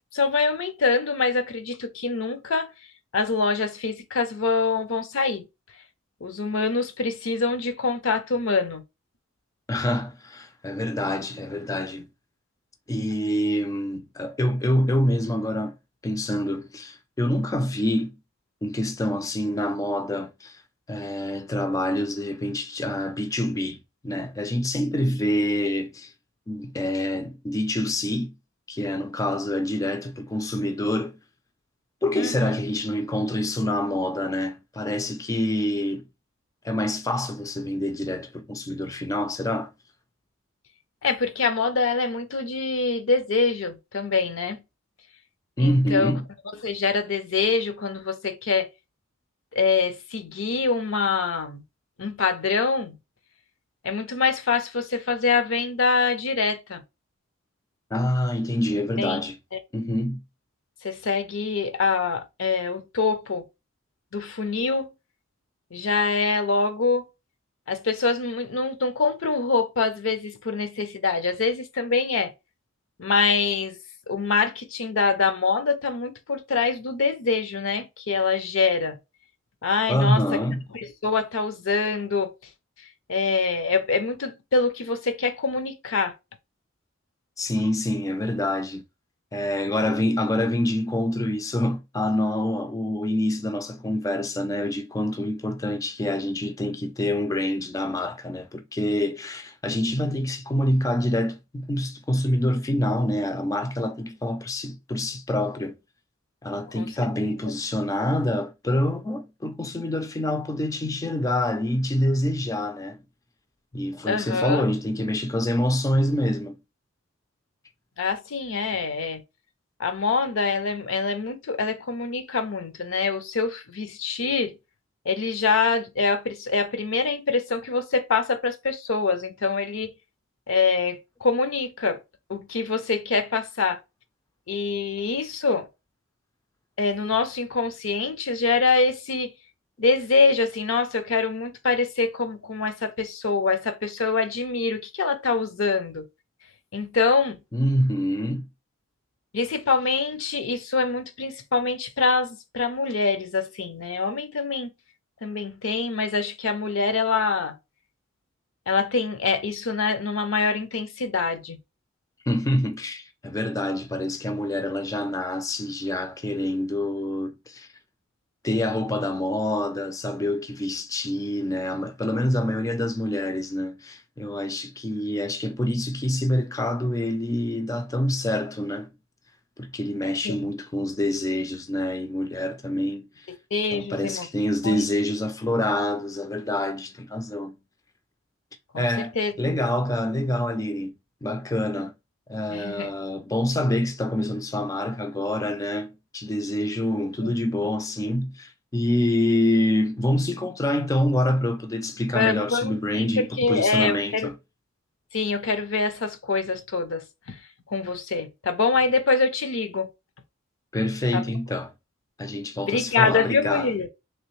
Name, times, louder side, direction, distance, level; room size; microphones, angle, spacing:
voice 1, 0.1-2.7 3.1-5.5 6.2-8.8 32.1-32.5 41.0-44.6 45.6-46.1 46.6-48.7 49.5-51.6 52.0-53.0 53.8-56.8 59.0-59.3 60.8-63.4 64.1-64.9 65.7-67.0 67.7-72.3 73.0-73.8 74.1-78.9 79.6-80.4 80.7-82.3 83.1-86.1 106.8-106.9 107.2-107.3 114.1-114.6 118.0-119.2 119.8-124.5 125.1-129.9 130.5-132.0 132.3-133.8 134.5-135.7 136.8-139.3 139.8-146.0 146.7-147.4 149.3-154.7 155.2-157.5 158.7-161.6 180.2-180.3 183.5-184.3 184.6-184.9 188.7-188.9 189.2-189.3 192.5-192.9 197.2-197.4 202.1-204.3 205.1-207.4 207.7-209.9 211.1-211.3 212.6-213.9, left 4 dB, 75° left, 0.6 m, -24 dB
voice 2, 9.7-12.1 12.9-15.8 16.0-18.1 18.6-20.6 20.9-26.1 26.5-28.3 28.7-31.2 32.0-36.0 36.6-39.7 45.6-46.2 57.9-59.4 59.7-60.2 79.9-80.6 87.4-88.8 89.3-105.8 106.4-113.0 113.7-116.5 147.5-148.5 162.3-167.7 168.4-178.9 179.6-183.3 183.7-187.5 188.7-190.9 191.2-191.9 192.3-204.3 210.7-211.7 212.2-213.7, left 1 dB, 15° left, 0.3 m, -26 dB
3.1 x 3.0 x 3.0 m
head